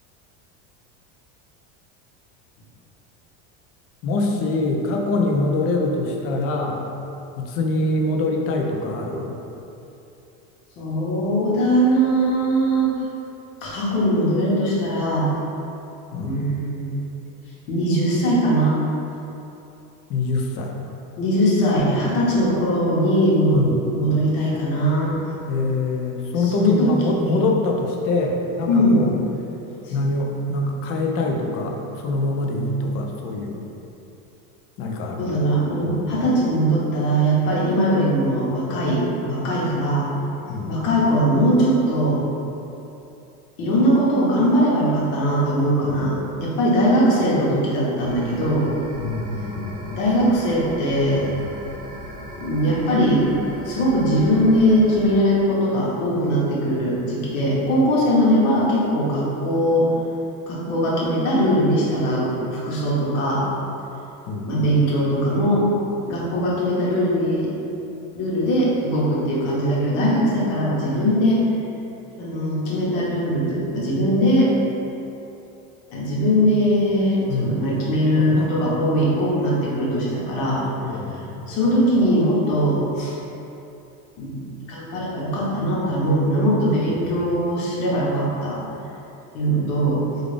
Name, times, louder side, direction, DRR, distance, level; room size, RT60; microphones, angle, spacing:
voice 1, 4.0-6.8 7.4-9.4 16.1-16.4 20.1-20.7 23.5-23.8 25.5-29.1 29.9-33.6 34.8-35.3 35.8-36.1 40.5-40.8 49.0-50.0 64.3-64.6 77.3-77.7 78.1-78.5 80.8-81.7, left 2 dB, 35° left, 1 dB, 0.4 m, -24 dB
voice 2, 10.8-12.9 13.6-15.3 16.2-17.0 17.7-18.8 21.2-23.6 23.9-25.1 26.6-26.9 27.2-27.4 28.7-29.1 29.8-29.9 35.2-39.0 39.3-40.1 40.7-42.2 43.6-48.7 49.9-51.2 52.4-53.2 53.6-59.9 60.5-63.5 64.4-65.6 66.1-67.5 68.1-71.4 72.2-74.5 75.9-80.6 81.5-83.1 84.2-84.4 84.7-88.6 89.3-90.0, equal, 70° left, -6 dB, 1.2 m, -20 dB
sound 1, 48.0-55.2, right 1 dB, 50° right, 0.9 m, -38 dB
3.7 x 2.5 x 3.2 m, 2.9 s
supercardioid pair, 135°, 41 cm